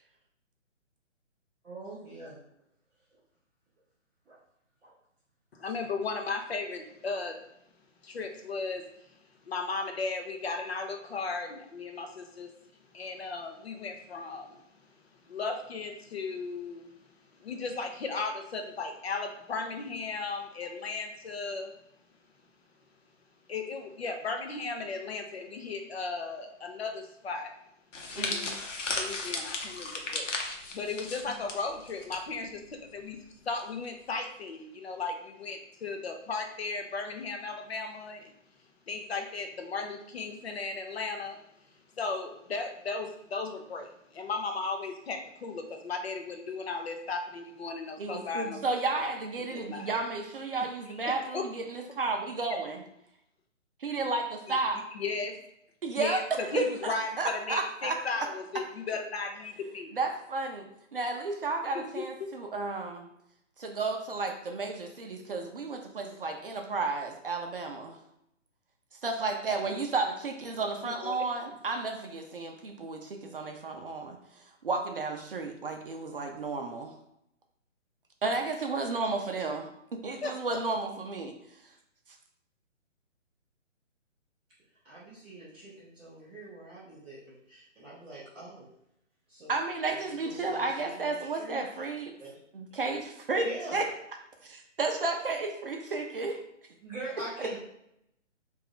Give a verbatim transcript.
Oh yeah. I remember one of my favorite uh, trips was my mom and dad. We got in our little car, me and my sisters, and uh, we went from Lufkin to, we just like hit all the southern, like Alabama, Birmingham, Atlanta. It, it, yeah, Birmingham and Atlanta, and we hit uh, another spot in Louisiana. I can't remember what. But it was just like a road trip. My parents just took us and we stopped, we went sightseeing, you know, like we went to the park there in Birmingham, Alabama, and things like that, the Martin Luther King Center in Atlanta. So that those those were great. And my mama always packed the cooler because my daddy wasn't doing all that stopping and you going in those clothes. No so y'all had to get it, y'all make sure y'all use the bathroom to get in this car. We going. He didn't like to stop. Yes. Yes, because he was riding for the next six hours and you better not need to be. That's funny. Now, at least y'all got a chance to um to go to, like, the major cities, because we went to places like Enterprise, Alabama. Stuff like that, where you saw the chickens on the front lawn. I'll never forget seeing people with chickens on their front lawn walking down the street like it was, like, normal. And I guess it was normal for them. It just wasn't normal for me. I be seeing the chickens over here where I be living, and I be like, oh. So I mean, they just be chilling. I guess that's, what's that, free, cage-free yeah. chicken? That's not cage-free chicken. Girl, I can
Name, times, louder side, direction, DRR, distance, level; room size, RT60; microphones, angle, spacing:
voice 1, 1.6-2.4 3.1-3.2 4.2-4.3 4.8-4.9 84.8-88.7 89.3-89.5 89.8-91.9 92.2-92.3 93.4-93.8 96.8-97.6, right 2 dB, 5° right, -15 dB, 0.8 m, -44 dB
voice 2, 5.6-7.4 8.0-8.8 9.5-12.5 12.9-14.6 15.3-16.9 17.4-21.7 23.5-27.5 28.1-28.5 29.0-30.3 30.7-33.2 33.5-38.3 38.9-41.4 42.0-48.6 49.5-49.9 51.0-51.5 54.9-55.4 56.0-60.0 61.7-62.3 70.8-71.3 80.2-80.6, left 4 dB, 55° left, 4 dB, 0.6 m, -36 dB
sound 1, 27.9-32.2 32.5-32.7 33.6-33.9, left 3 dB, 75° left, 0.9 m, -35 dB
voice 3, 28.2-28.6 48.0-52.8 53.8-54.8 55.8-56.2 56.5-58.0 59.9-60.7 60.9-63.1 63.6-68.0 69.0-74.2 74.6-76.9 78.2-79.7 80.0-81.3 89.5-92.1 92.5-93.9 94.4-96.4, right 3 dB, 45° right, 3 dB, 0.5 m, -32 dB
3.4 x 2.5 x 3.5 m, 0.78 s
hypercardioid pair, 160°, 38 cm